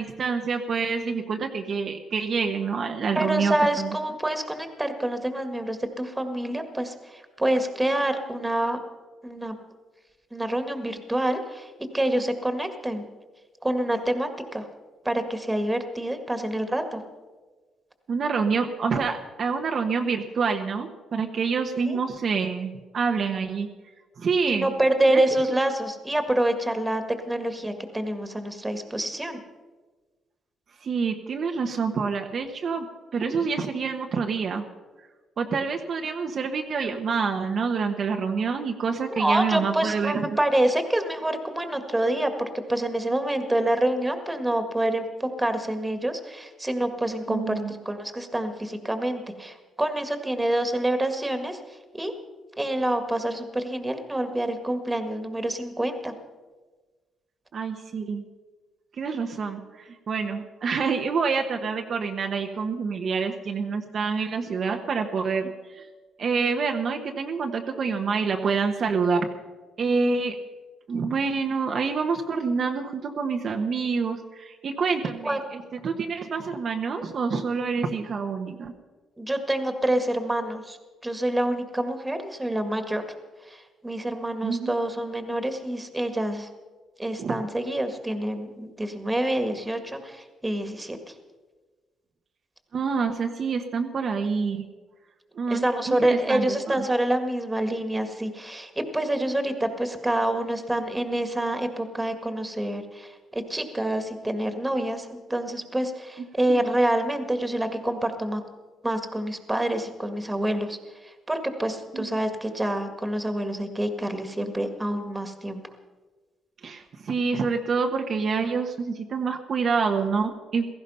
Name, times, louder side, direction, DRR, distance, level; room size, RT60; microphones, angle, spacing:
voice 1, 0.0-3.9 18.1-23.7 24.2-24.7 25.1-25.2 25.5-25.6 30.8-34.7 35.4-40.3 47.3-47.8 57.5-58.2 59.0-65.8 66.2-69.3 69.8-70.3 70.9-78.7 84.4-84.8 87.2-87.4 92.7-94.6 95.4-96.8 106.5-106.7 111.9-112.2 116.6-120.7, right 5 dB, 55° right, 3 dB, 1.1 m, -27 dB
voice 2, 3.2-8.8 9.2-9.6 10.3-13.0 13.6-14.7 15.0-17.0 21.9-22.0 24.5-29.4 39.2-51.6 51.9-52.1 52.6-56.1 75.2-75.4 79.2-80.8 81.0-83.0 83.4-86.5 87.0-91.1 95.5-108.4 108.8-115.6, right 1 dB, 10° right, 7 dB, 1.9 m, -27 dB
17.0 x 14.5 x 5.6 m, 1.3 s
cardioid pair, 90°, 0 cm